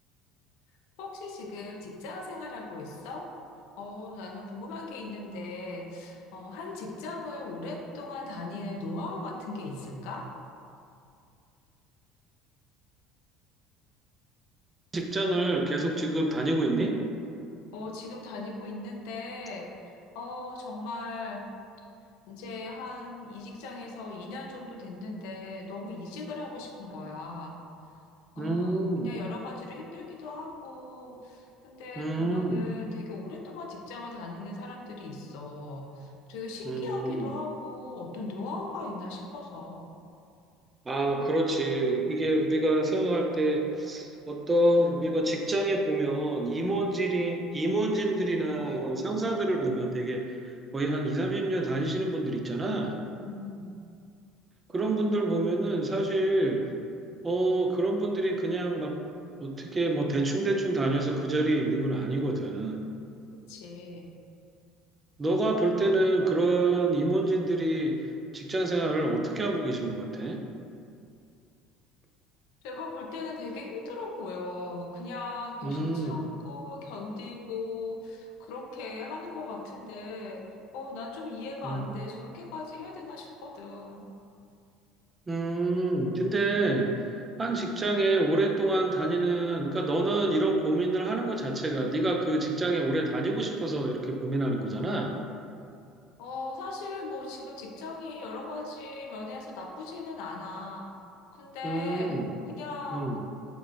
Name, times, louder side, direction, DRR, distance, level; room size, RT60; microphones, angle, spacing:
voice 1, 1.0-3.3 3.8-10.3 17.7-21.5 22.3-27.6 28.4-39.9 53.2-53.8 63.5-64.1 72.6-84.1 96.2-100.9 101.3-102.2 102.5-103.1, left 3 dB, 70° left, 1 dB, 0.4 m, -39 dB
voice 2, 14.9-17.0 28.4-29.1 32.0-32.7 36.7-37.3 40.9-50.2 50.7-53.0 54.7-56.6 57.2-58.9 59.4-62.8 65.2-68.0 68.3-70.4 75.6-76.2 81.6-81.8 85.3-86.9 87.4-95.1 101.6-102.3 102.9-103.2, right 2 dB, 25° right, 2 dB, 0.4 m, -27 dB
3.6 x 2.2 x 3.4 m, 2.4 s
hypercardioid pair, 65°, 0 cm